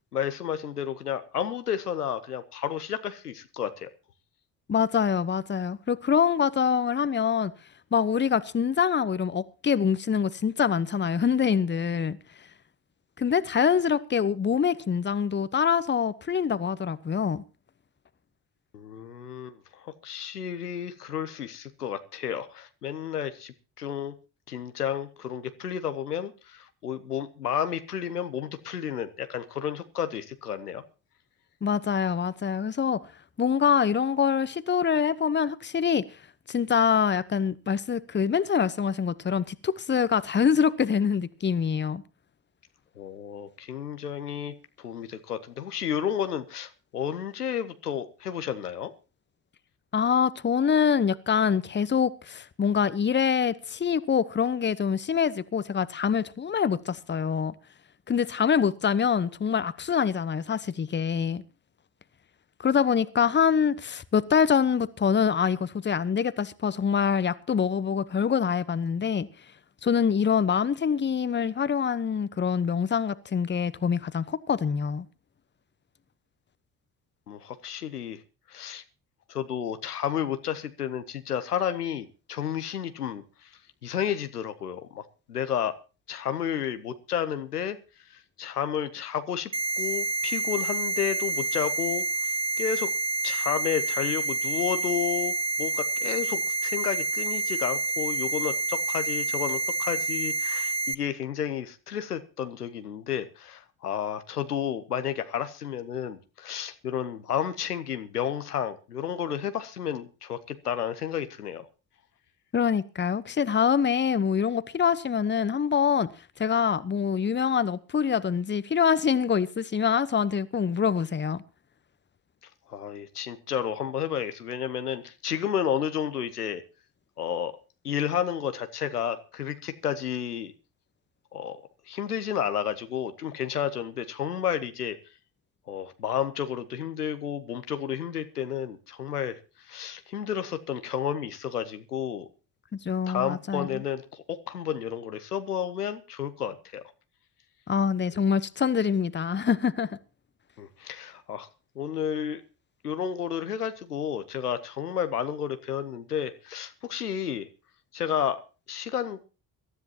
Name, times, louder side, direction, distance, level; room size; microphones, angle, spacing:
voice 1, 0.1-3.9 18.7-24.1 24.5-30.8 43.0-48.9 77.3-78.2 78.5-78.8 79.3-83.5 83.8-85.0 85.3-85.7 86.1-87.8 88.1-89.5 89.8-92.0 92.6-92.9 93.2-111.7 122.7-126.6 127.2-127.5 127.8-130.5 131.3-131.6 131.9-135.0 135.7-139.4 139.7-142.3 143.1-146.8 150.6-151.5 151.8-152.4 152.8-157.5 157.9-158.4 158.7-159.2, left 9 dB, 85° left, 1.0 m, -31 dB
voice 2, 4.7-7.5 7.9-12.2 13.2-17.4 31.6-33.0 33.4-36.0 36.5-42.0 49.9-57.5 58.1-61.4 62.6-69.3 69.8-75.1 112.5-116.1 116.4-121.4 142.8-143.8 147.7-150.0, left 7 dB, 25° left, 1.0 m, -25 dB
sound 1, 89.5-100.9, right 3 dB, 10° right, 0.7 m, -28 dB
22.0 x 13.0 x 2.9 m
figure-of-eight pair, 50°, 45 cm